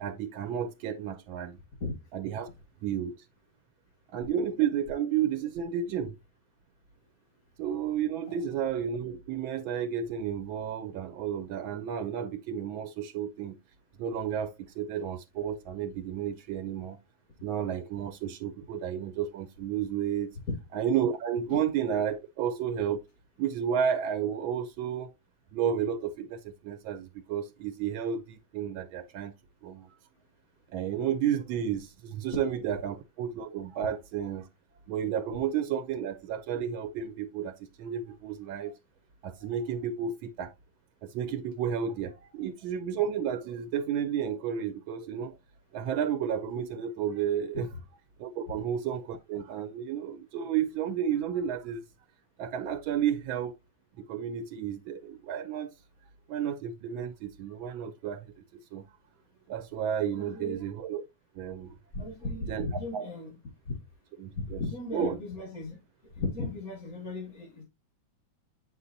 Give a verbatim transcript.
that they cannot get naturally, that they have to build. And the only place they can build this is in the gym. So, you know, this is how, you know, women started getting involved and all of that. And now it now became a more social thing. It's no longer fixated on sports and maybe the military anymore. It's now like more social people that, you know, just want to lose weight. And, you know, and one thing that also helped, which is why I will also love a lot of fitness influencers, is because it's a healthy thing that they are trying to promote. And you know, these days, social media can promote a lot of bad things, but if they're promoting something that is actually helping people, that is changing people's lives, that is making people fitter, that's making people healthier, it should be something that is definitely encouraged, because you know, like other people are promoting a lot of uh, a lot of unwholesome content, and you know, so if something if something that is that can actually help the community is there, why not why not implement it? You know, why not go ahead with it? So that's why you know there is a whole lot of um, Honestly, gender gym and change. Yes. gym Go uh, on. business is gym business is actually is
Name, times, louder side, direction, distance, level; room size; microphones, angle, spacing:
voice 1, 0.0-1.6 2.1-2.5 2.8-3.3 4.1-6.2 7.6-13.6 14.0-17.0 17.4-20.4 20.7-23.0 23.4-25.1 25.5-29.3 29.6-29.9 30.7-34.5 34.9-38.7 39.2-40.5 41.0-45.4 45.7-47.7 48.2-51.8 52.4-53.6 54.0-55.7 56.3-58.8 59.5-61.0 61.4-61.8 62.5-63.1 64.2-64.6 64.9-65.2, right 8 dB, 85° right, 1.4 m, -32 dB
voice 2, 60.1-60.6 61.9-63.4 63.7-63.8 64.4-65.8 66.2-67.6, left 2 dB, 45° left, 2.1 m, -36 dB
8.1 x 5.6 x 2.6 m
omnidirectional pair, 2.1 m